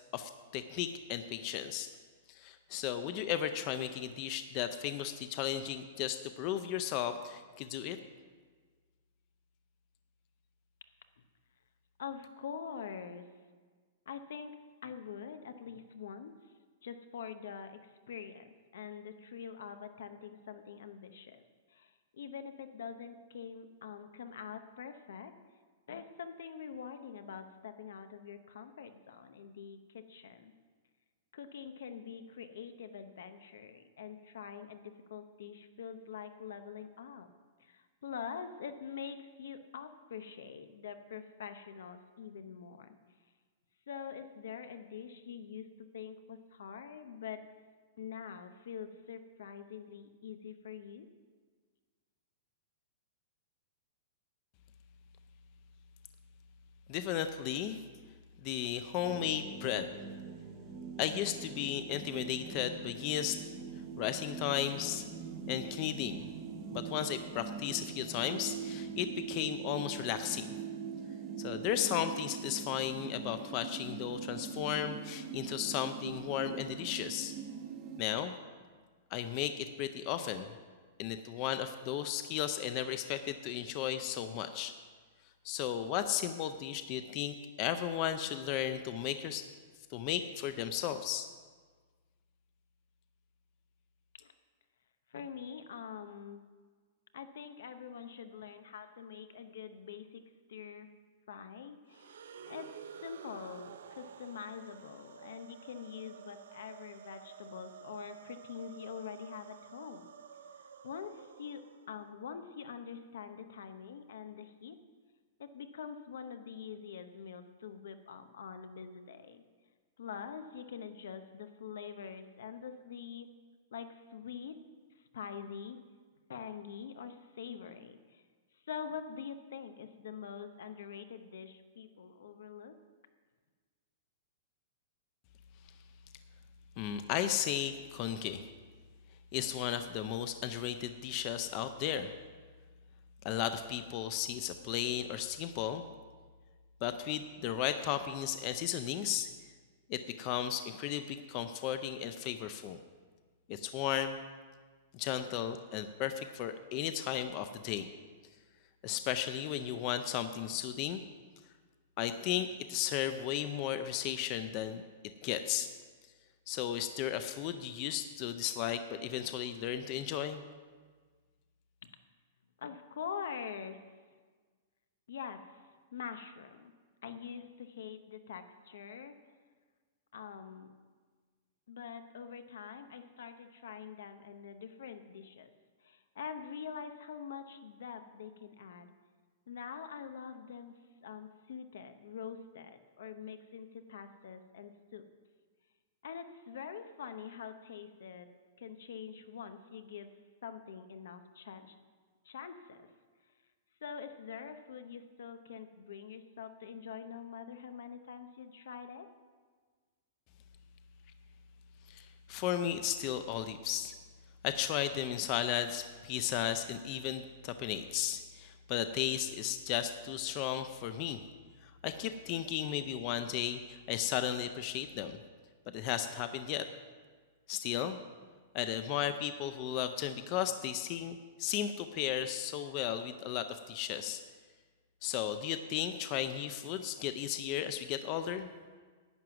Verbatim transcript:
of technique and patience. So, would you ever try making a dish that famously challenging just to prove yourself you could do it? Of course. I think I would at least once, just for the experience and the thrill of attempting something ambitious. Even if it doesn't came um come out perfect, there's something rewarding about stepping out of your comfort zone in the kitchen. Cooking can be creative adventure, and trying a difficult dish feels like leveling up. Plus, it makes you appreciate the professionals even more. So, is there a dish you used to think was hard but now feels surprisingly easy for you? Definitely the homemade bread. I used to be intimidated by yeast, rising times, and kneading, but once I practiced a few times, it became almost relaxing. So there's something satisfying about watching dough transform into something warm and delicious. Now, I make it pretty often, and it's one of those skills I never expected to enjoy so much. So, what simple dish do you think everyone should learn to make yours- to make for themselves? For me, um, I think everyone should learn how to make a good basic stir fry. It's simple, customizable, and you can use whatever vegetables or proteins you already have at home. Once you um once you understand the timing and the heat, it becomes one of the easiest meals to whip up on a busy day. Plus, you can adjust the flavors endlessly, like sweet, spicy, tangy, or savory. So, what do you think is the most underrated dish people overlook? Mm, I say conke is one of the most underrated dishes out there. A lot of people see it's a plain or simple, but with the right toppings and seasonings, it becomes incredibly comforting and flavorful. It's warm, gentle, and perfect for any time of the day, especially when you want something soothing. I think it deserves way more appreciation than it gets. So, is there a food you used to dislike but eventually learned to enjoy? Of course. Yes, mushroom. I used to hate the texture, um, but over time I started trying them in the different dishes and realized how much depth they can add. Now I love them s- um, suited, roasted, or mixed into pastas and soups. And it's very funny how taste it can change once you give something enough chance chances. So, is there a food you still can't bring yourself to enjoy no matter how many times you tried it? For me, it's still olives. I tried them in salads, pizzas, and even tapenades, but the taste is just too strong for me. I keep thinking maybe one day I suddenly appreciate them, but it hasn't happened yet. Still, I admire people who love them because they seem, seem to pair so well with a lot of dishes. So, do you think trying new foods get easier as we get older?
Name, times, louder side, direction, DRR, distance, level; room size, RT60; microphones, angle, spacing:
voice 1, 0.1-1.9 2.3-8.0 56.9-57.8 58.4-59.9 61.0-63.4 64.0-65.0 65.5-66.2 66.7-70.5 71.4-77.3 78.0-78.3 79.1-80.5 81.0-84.7 85.4-89.5 89.9-91.3 136.8-138.5 139.3-142.1 143.2-145.9 146.8-149.3 149.9-152.8 153.5-154.2 154.9-157.9 158.8-161.0 162.0-164.8 165.2-165.7 166.5-170.4 211.9-213.9 214.4-221.2 221.6-225.2 225.7-226.7 227.5-228.0 228.5-234.2 235.0-238.5, left 11 dB, 30° left, 9 dB, 0.4 m, -35 dB
voice 2, 12.0-13.3 14.1-16.4 16.8-21.4 21.7-25.3 25.9-30.5 31.3-37.3 37.6-42.9 43.9-47.4 48.0-51.1 94.2-94.3 95.1-96.4 97.1-100.2 100.5-100.9 101.3-102.1 102.4-110.1 110.8-114.8 115.4-119.4 120.0-123.3 123.7-124.6 125.0-125.8 126.3-128.2 128.7-132.8 171.8-171.9 172.6-173.8 175.1-176.7 177.0-179.1 180.1-180.7 181.7-185.5 185.8-188.9 189.5-195.1 196.0-198.3 198.6-200.1 200.4-201.7 202.2-202.9 203.8-209.1 213.1-213.2, left 7 dB, 80° left, 10 dB, 0.9 m, -45 dB
sound 1, 59.0-78.0, right 6 dB, 20° right, 0.7 m, -42 dB
sound 2, 101.9-112.1, right 8 dB, 85° right, 0.7 m, -51 dB
11.0 x 9.1 x 5.9 m, 1.5 s
supercardioid pair, 175°, 0 cm